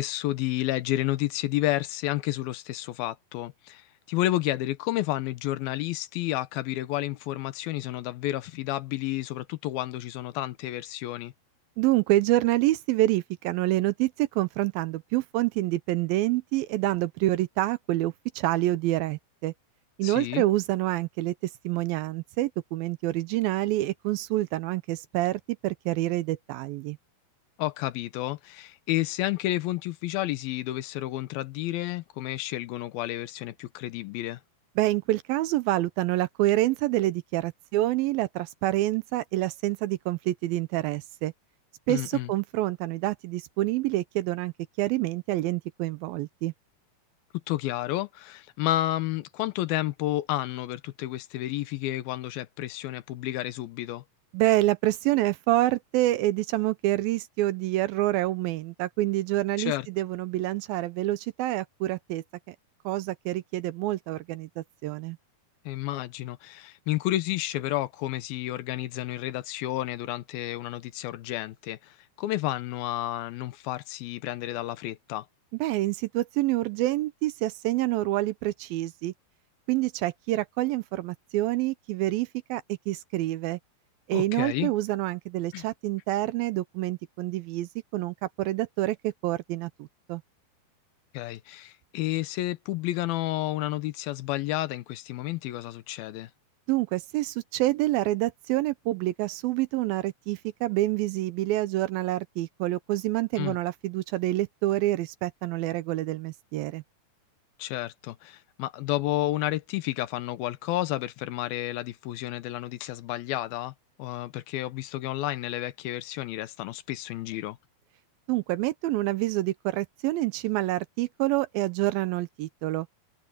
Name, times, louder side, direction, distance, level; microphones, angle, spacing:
voice 1, 0.0-11.3 20.0-20.4 27.6-34.4 41.9-42.3 47.5-54.0 59.6-59.9 65.7-75.3 84.1-84.7 85.5-85.6 91.1-96.3 103.4-103.6 107.6-113.7 114.0-117.6, left 15 dB, 75° left, 2.7 m, -31 dB
voice 2, 11.8-19.5 20.0-27.0 34.8-41.3 41.9-44.5 44.8-46.5 54.3-62.6 62.9-65.2 75.6-79.1 79.7-83.6 84.1-90.2 96.7-106.8 118.3-122.9, right 16 dB, 80° right, 2.4 m, -27 dB
omnidirectional pair, 4.4 m